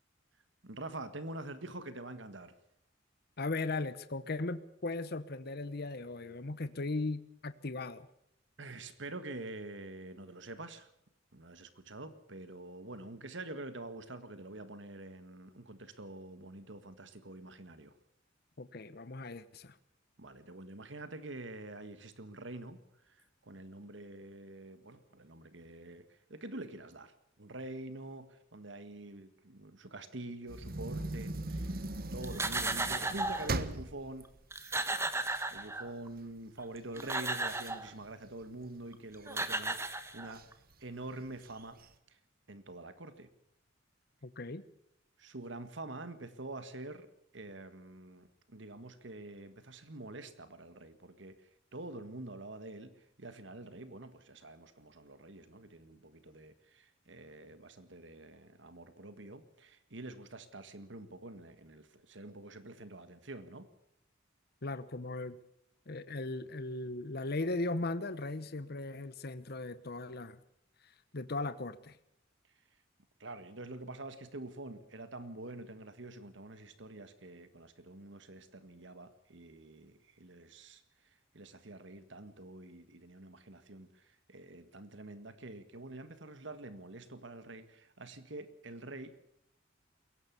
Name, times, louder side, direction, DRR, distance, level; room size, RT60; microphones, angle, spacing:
voice 1, 0.6-2.5 8.6-10.9 11.3-17.9 20.2-22.8 23.0-27.1 27.4-31.8 32.1-34.3 35.0-40.4 40.8-41.8 42.1-42.2 42.5-43.3 45.2-47.1 47.3-63.7 73.2-89.1, right 2 dB, 65° right, 11 dB, 1.7 m, -46 dB
voice 2, 3.4-8.1 18.6-19.8 44.2-44.6 64.6-65.4 65.9-70.4 70.8-72.0, left 2 dB, 55° left, 13 dB, 1.0 m, -38 dB
sound 1, 30.5-35.7 36.2-36.3 36.6-38.6 39.2-39.7 40.3-40.4 40.7-40.8 41.3-41.9, right 2 dB, 50° right, 1.3 m, -40 dB
Snake Tongue Hiss, 32.2-33.5 34.2-34.3 34.5-36.1 36.8-37.9 38.9-39.0 39.3-40.5, right 2 dB, 15° right, 1.4 m, -35 dB
22.5 x 17.5 x 7.0 m, 0.77 s
head